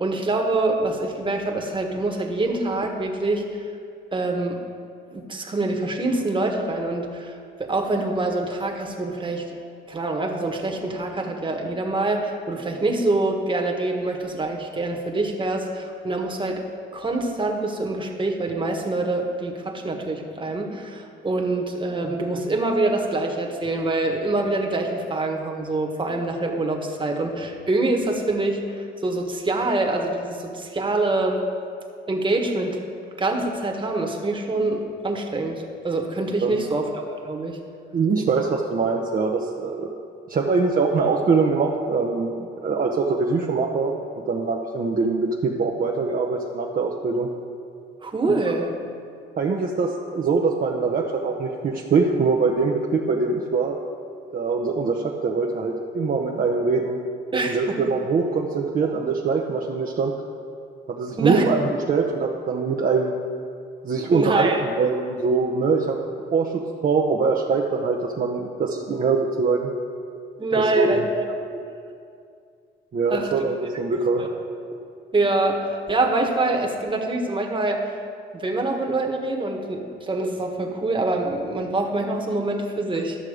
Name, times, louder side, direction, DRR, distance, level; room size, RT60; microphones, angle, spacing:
voice 1, 0.0-3.6 4.1-4.6 5.1-9.4 9.9-16.6 16.9-31.4 32.1-32.8 33.2-36.9 37.2-37.6 48.0-48.7 57.3-57.8 61.2-61.5 64.1-64.6 70.4-71.2 71.5-71.6 73.1-73.3 75.1-77.9 78.3-83.2, right 2 dB, 25° right, 2 dB, 1.4 m, -25 dB
voice 2, 37.9-39.9 40.3-44.0 44.3-47.3 49.4-53.8 54.3-57.0 57.5-60.1 60.9-63.2 63.8-66.0 66.3-69.7 70.6-71.0 72.9-74.2, right 4 dB, 45° right, 0 dB, 0.8 m, -23 dB
12.5 x 6.4 x 4.9 m, 2.3 s
cardioid pair, 90°, 20 cm